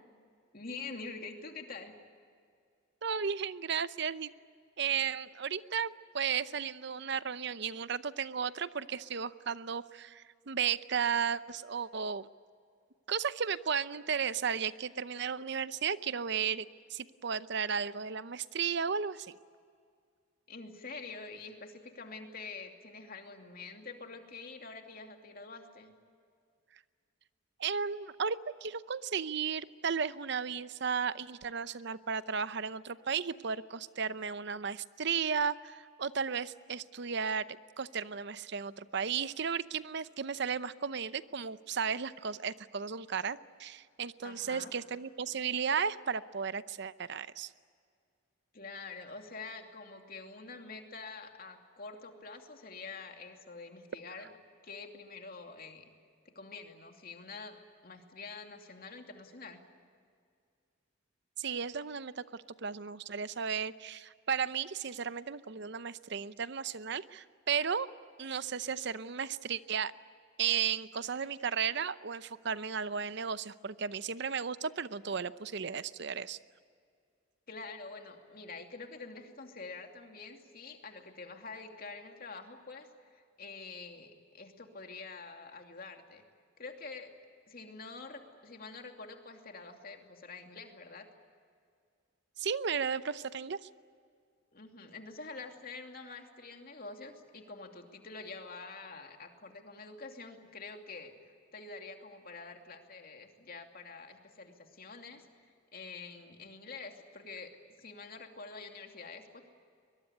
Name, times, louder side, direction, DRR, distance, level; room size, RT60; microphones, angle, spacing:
voice 1, 0.5-1.9 20.5-25.9 44.2-44.7 48.5-54.3 54.6-55.8 56.2-57.6 57.8-59.6 77.5-86.2 86.6-87.1 87.5-91.1 94.5-105.4 105.7-107.5 107.8-109.4, left 4 dB, 50° left, 4 dB, 2.7 m, -46 dB
voice 2, 3.0-4.3 4.8-12.3 13.1-19.4 27.6-47.5 61.4-62.2 62.6-67.9 68.2-69.9 70.4-76.4 92.4-93.6, right 6 dB, 60° right, 15 dB, 0.7 m, -34 dB
23.0 x 21.5 x 9.8 m, 2.2 s
head